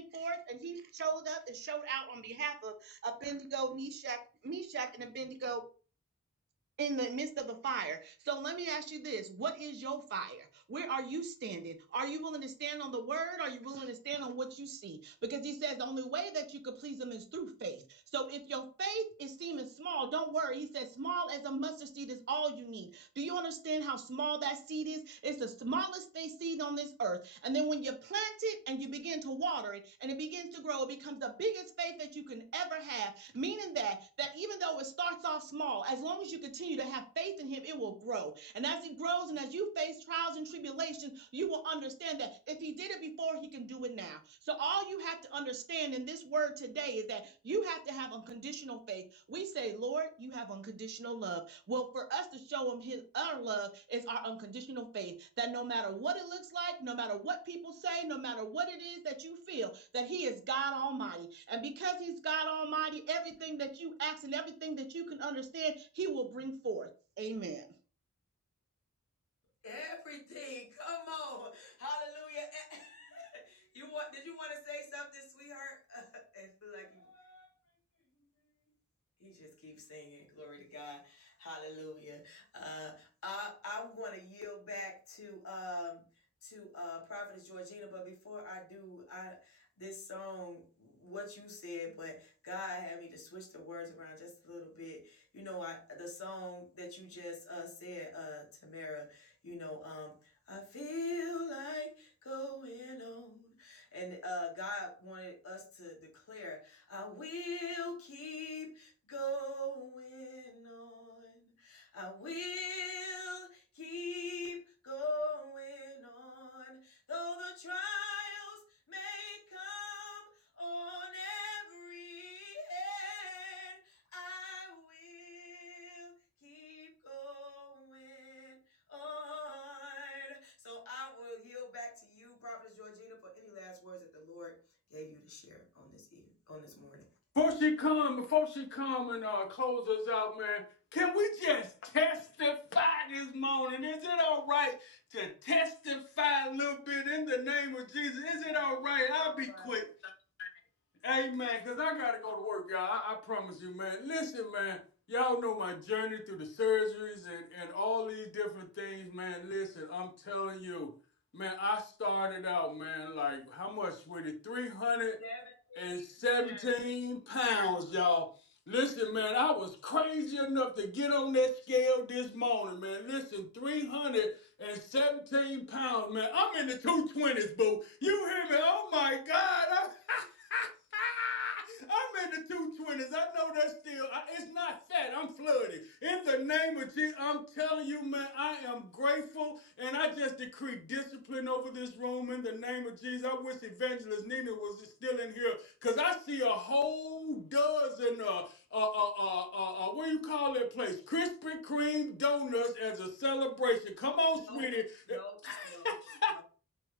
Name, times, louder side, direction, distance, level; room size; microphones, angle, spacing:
voice 1, 0.0-5.6 6.8-66.9 67.2-67.7, right 4 dB, 45° right, 0.4 m, -37 dB
voice 2, 69.6-77.5 79.2-86.0 86.4-120.3 120.6-126.1 126.4-128.6 128.9-134.6 134.9-137.1 148.3-148.9 149.1-149.9 165.2-166.0 166.4-166.7 167.9-168.0 204.5-204.7 205.1-205.4 205.6-205.9 206.4-206.5, left 2 dB, 80° left, 0.9 m, -43 dB
voice 3, 137.4-140.6 140.9-149.9 150.4-150.5 151.0-154.8 155.1-160.9 161.3-165.2 165.8-168.3 168.7-204.8 205.1-205.2 205.4-206.4, left 3 dB, 50° left, 0.5 m, -33 dB
3.1 x 2.3 x 2.9 m
head